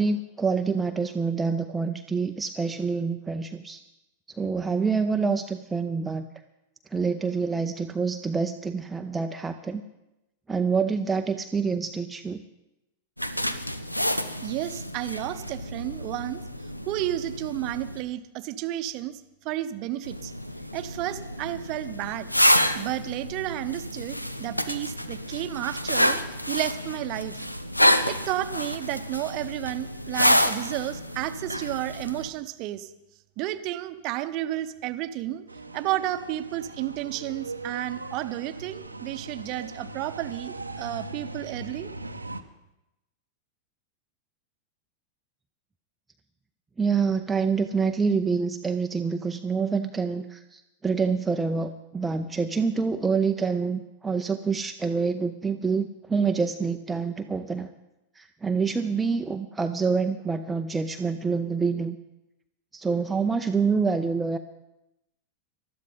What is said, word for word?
Quality matters more than the quantity, especially in friendships. So, have you ever lost a friend but later realized it was the best thing ha- that happened? And what did that experience teach you? Yes, I lost a friend once who used to manipulate uh, situations for his benefits. At first, I felt bad, but later I understood the peace that came after he left my life. It taught me that no everyone like deserves access to your emotional space. Do you think time reveals everything about our people's intentions, and or do you think we should judge uh, properly uh, people early? Yeah, time definitely reveals everything because no one can pretend forever. But judging too early can also push away good people who may just need time to open up. And we should be observant but not judgmental in the beginning. So, how much do you value loyalty?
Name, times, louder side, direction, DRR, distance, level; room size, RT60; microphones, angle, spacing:
voice 1, 0.0-3.8 4.4-6.3 6.9-9.8 10.5-12.4 46.8-57.7 58.2-62.0 62.7-64.4, right 5 dB, 10° right, 6 dB, 0.7 m, -26 dB
sound 1, 13.2-18.0 20.0-32.3, equal, 85° left, 0.7 m, -28 dB
voice 2, 14.4-16.4 16.9-19.2 19.4-20.3 20.7-22.3 22.7-26.2 26.5-27.5 28.1-32.9 33.4-35.4 35.7-41.9, right 14 dB, 40° right, 11 dB, 0.9 m, -32 dB
sound 2, 35.5-42.4, right 2 dB, 85° right, 0.8 m, -39 dB
20.0 x 13.0 x 4.0 m, 0.92 s
figure-of-eight pair, 90°, 0 cm